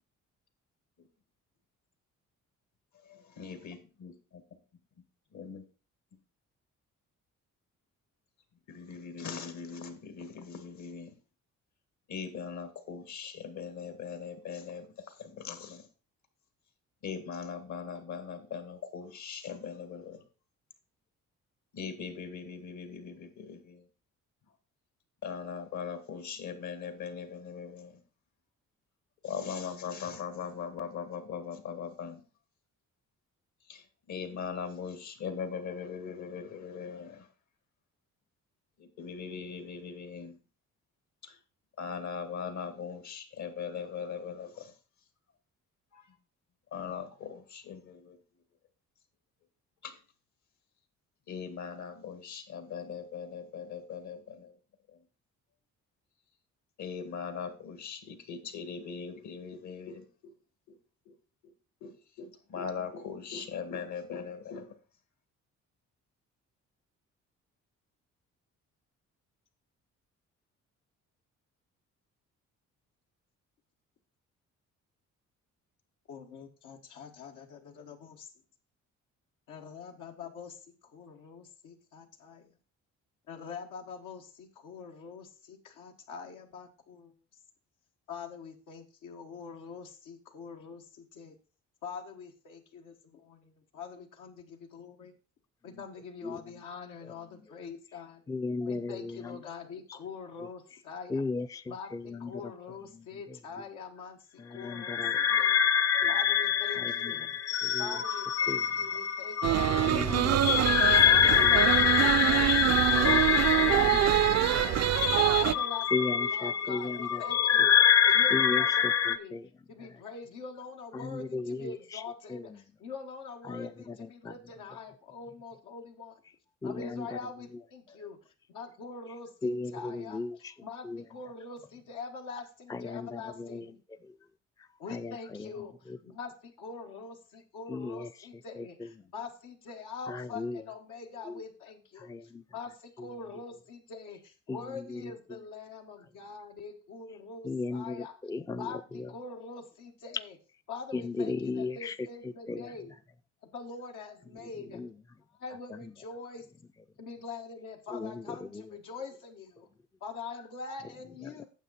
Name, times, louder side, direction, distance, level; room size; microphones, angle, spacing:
voice 1, 2.9-4.1 5.3-5.6 8.7-11.2 12.1-15.9 17.0-20.2 21.7-23.9 25.2-28.0 29.2-32.2 33.6-37.3 38.8-40.4 41.2-41.4 41.8-44.8 45.9-46.2 46.7-48.2 49.8-50.0 51.3-54.5 54.9-55.0 56.8-60.3 60.7-60.8 61.1-61.2 61.4-61.5 61.8-64.8, left 6 dB, 70° left, 1.9 m, -40 dB
voice 2, 76.1-78.3 79.5-82.5 83.3-87.1 88.1-91.3 91.8-95.1 95.6-98.2 98.6-101.2 101.7-105.6 106.1-107.3 107.8-110.9 111.3-112.9 113.3-114.9 115.3-117.8 118.0-119.3 119.7-126.2 126.6-128.2 128.5-130.2 130.6-133.8 134.8-135.7 136.0-148.1 148.5-148.8 149.1-150.3 150.7-152.9 153.5-154.8 155.4-156.5 157.0-159.7 160.0-161.4, left 5 dB, 90° left, 1.7 m, -44 dB
voice 3, 96.2-96.5 97.0-97.4 98.3-99.4 99.9-100.0 100.4-100.5 101.1-102.5 102.9-103.6 104.4-105.5 106.0-106.1 106.7-107.3 107.6-108.0 108.5-108.7 109.8-110.8 111.4-111.7 112.9-113.3 113.6-114.6 115.9-117.2 117.6-117.7 118.3-119.5 119.8-120.0 120.9-122.0 122.3-122.6 123.4-124.3 126.6-127.2 127.9-128.1 129.4-130.5 130.8-131.0 132.7-134.2 134.6-136.0 137.7-138.3 138.6-139.1 140.0-140.6 141.2-141.4 142.0-142.4 143.0-143.1 144.5-145.4 147.4-149.1 150.9-152.7 154.4-154.9 155.7-155.9 157.9-158.7 161.2-161.4, left 3 dB, 10° left, 0.4 m, -37 dB
sound 1, 104.7-119.2, left 8 dB, 55° left, 0.8 m, -26 dB
sound 2, 109.4-115.5, right 13 dB, 60° right, 0.5 m, -25 dB
9.3 x 7.2 x 4.2 m
cardioid pair, 90°, 30 cm